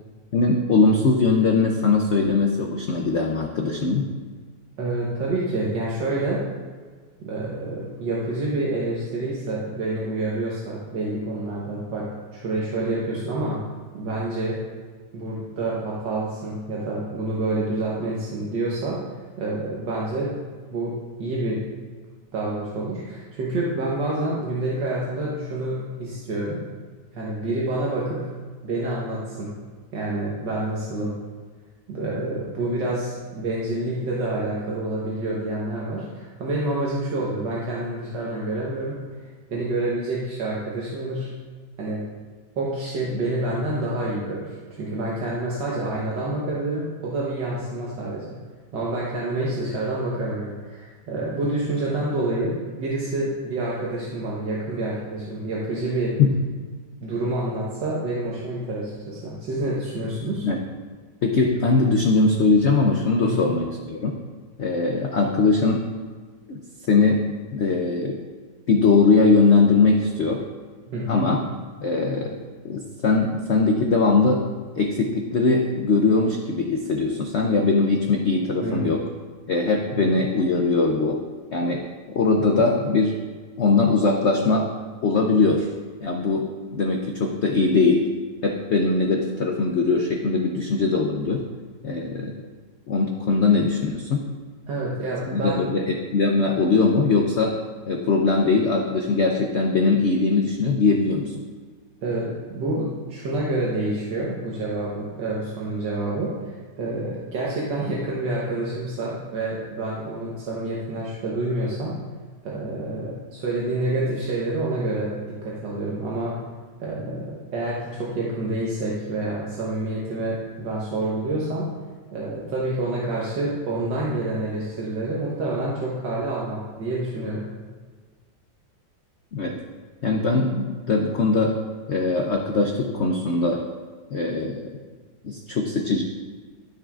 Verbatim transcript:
Senin olumsuz yönlerini sana söylemesi hoşuna gider mi arkadaşının? Ee, tabii ki. Yani şöyle e, yapıcı bir eleştiri ise beni uyarıyorsa belli konularda bak şurayı şöyle yapıyorsun ama bence burada hatalısın ya da bunu böyle düzeltmelisin diyorsa e, bence bu iyi bir davranış olur. Çünkü ben bazen gündelik hayatımda şunu istiyorum. Yani biri bana bakıp beni anlatsın. Yani ben nasılım, Eee, bu biraz bencillikle de alakalı olabiliyor diyenler var. Ama benim amacım şu oluyor. Ben kendimi dışarıdan göremiyorum. Beni görebilecek kişi arkadaşımdır. Hani o kişi beni benden daha iyi görür. Çünkü ben kendime sadece aynadan bakabilirim. O da bir yansıma sadece. Ama ben kendime hiç dışarıdan bakamıyorum. Eee, bu düşünceden dolayı birisi bir arkadaşım var, yakın bir arkadaşım, yapıcı bir durumu anlatsa benim hoşuma gider açıkçası. Siz ne düşünüyorsunuz? Evet. Peki ben de düşüncemi söyleyeceğim ama şunu da sormak istiyorum. Ee, arkadaşın seni e, bir doğruya yönlendirmek istiyor Hı hı. ama e, sen sendeki devamlı eksiklikleri görüyormuş gibi hissediyorsun sen. Ya benim hiç mi iyi tarafım yok? Hmm. E, hep beni uyarıyor bu. Yani orada da bir ondan uzaklaşma olabiliyor. Yani bu demek ki çok da iyi değil. Hep benim negatif tarafımı görüyor şeklinde bir düşünce de olabiliyor. Ee, onun konuda ne düşünüyorsun? Evet ya Sende de ben böyle etkilenme oluyor mu? Yoksa e, problem değil, arkadaşım gerçekten benim iyiliğimi düşünüyor diyebiliyor musun? Ee, bu şuna göre değişiyor bu cevabı, e, bu sorunun cevabı. Ee, gerçekten yakın bir arkadaşımsa ve ben onun samimiyetinden şüphe duymuyorsam e, söylediği negatif şeyleri ona göre dikkate alıyorum. Ama e, eğer ki çok yakın değilsek veya samimiyetimi ben sorguluyorsam e, tabii ki ona karşı ondan gelen eleştirileri muhtemelen çok kale almam diye düşünüyorum. Evet. Yani ben de bu konuda e, arkadaşlık konusunda e, çok seçici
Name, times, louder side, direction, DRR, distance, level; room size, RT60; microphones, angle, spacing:
voice 1, 0.3-4.1 56.2-56.3 60.4-60.6 61.2-64.2 64.6-65.8 66.5-66.6 66.9-68.2 68.7-70.5 71.1-71.5 71.8-72.4 72.6-74.5 74.8-79.0 79.5-81.2 81.5-83.2 83.6-84.7 85.0-85.7 86.0-88.1 88.4-91.5 91.8-92.4 92.9-94.2 95.3-97.6 97.9-101.4 129.3-129.6 130.0-131.6 131.9-133.6 134.1-134.6 135.2-136.0, left 3 dB, 80° left, 2 dB, 0.6 m, -21 dB
voice 2, 4.8-6.4 7.2-13.6 13.9-14.6 15.1-19.0 19.4-20.3 20.7-21.6 22.3-26.6 27.1-28.3 28.6-29.5 29.9-31.2 31.9-39.0 39.5-41.3 41.8-42.1 42.6-48.4 48.7-56.2 57.0-60.5 63.2-63.5 70.9-71.3 78.6-79.0 94.7-95.6 102.0-112.0 112.4-116.4 116.8-121.7 122.1-127.5, right 2 dB, 75° right, -5 dB, 1.7 m, -28 dB
13.0 x 5.7 x 2.4 m, 1.5 s
omnidirectional pair, 2.0 m